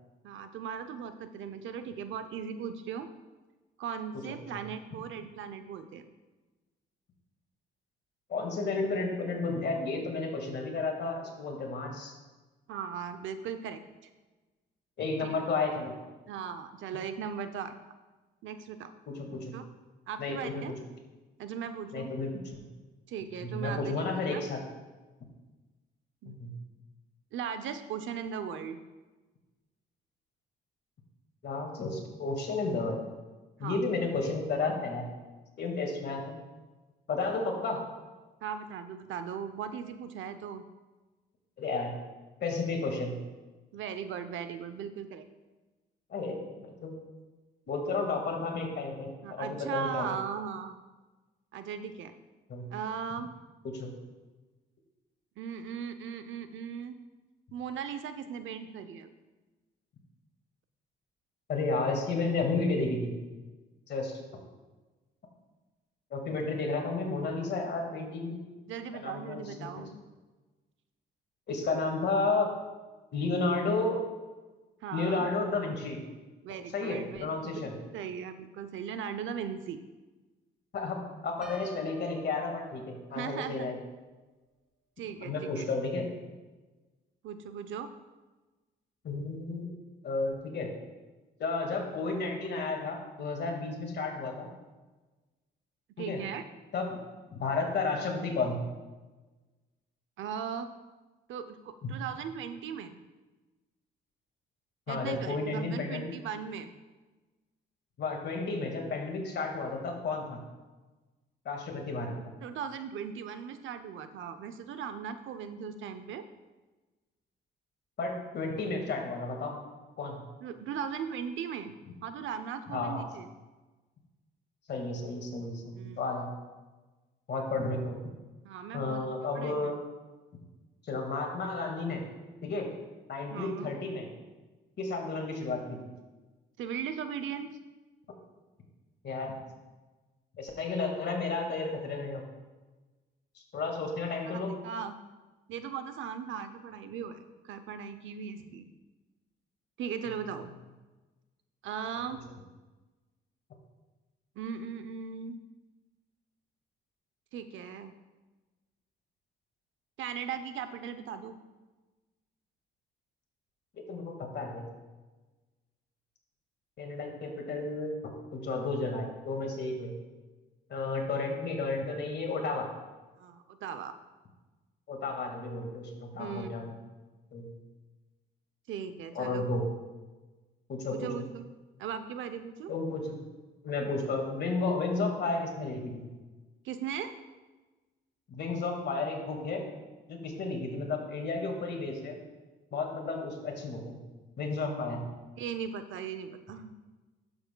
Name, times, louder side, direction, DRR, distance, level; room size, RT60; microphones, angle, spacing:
voice 1, 0.2-3.1 3.8-6.0 12.7-13.8 15.2-15.3 16.3-17.8 18.4-18.9 19.3-19.7 20.1-20.7 21.4-22.1 23.1-24.4 26.2-26.4 27.3-28.8 33.6-33.8 38.4-40.6 43.7-45.3 49.2-50.8 51.5-52.1 52.7-53.3 55.4-57.0 57.5-59.1 68.7-69.9 74.8-75.3 76.4-79.8 83.1-83.7 85.0-85.7 87.2-87.9 96.0-96.4 100.2-100.7 101.3-103.0 104.9-106.7 112.4-116.3 120.4-121.7 122.0-123.3 125.8-126.0 128.4-129.1 129.3-129.7 133.3-133.7 136.6-137.6 144.3-145.0 145.5-148.7 149.8-150.5 151.6-152.2 154.4-155.4 157.3-157.9 160.0-161.4 173.2-174.0 176.2-176.6 178.7-179.4 180.9-181.5 181.8-182.7 186.6-187.2 195.4-196.7, right 7 dB, 75° right, 10 dB, 0.6 m, -38 dB
voice 2, 8.3-12.1 15.0-15.9 19.1-19.5 20.2-20.6 21.9-22.4 23.4-24.6 26.2-26.5 31.4-33.0 33.6-35.1 35.6-36.4 37.1-37.8 41.6-41.9 42.4-43.2 46.1-46.9 47.7-50.1 52.5-52.7 53.7-53.9 61.5-63.2 63.9-64.2 66.1-68.3 68.9-69.9 71.5-72.5 73.1-74.0 74.9-76.0 76.7-77.7 80.7-83.8 85.2-86.1 89.0-89.7 90.0-90.7 91.4-94.5 96.0-96.2 96.7-97.0 97.3-98.7 104.9-106.1 108.0-110.4 111.5-112.1 118.0-119.6 120.0-120.2 122.7-123.1 124.7-126.3 127.3-128.0 128.7-129.8 130.8-132.0 132.4-132.7 133.1-134.1 134.8-135.8 139.0-139.3 140.4-142.2 143.4-144.5 163.7-164.7 166.8-167.9 168.3-169.9 170.7-172.7 174.9-176.7 177.3-177.6 179.1-179.7 180.7-181.2 182.7-183.2 183.6-186.0 188.3-189.6 190.1-192.2 192.7-194.0 194.4-195.0, left 3 dB, 60° left, 2 dB, 1.8 m, -32 dB
Piano, 81.4-83.3, left 1 dB, 5° right, 1.4 m, -45 dB
12.0 x 6.9 x 2.2 m, 1.2 s
cardioid pair, 90°, 20 cm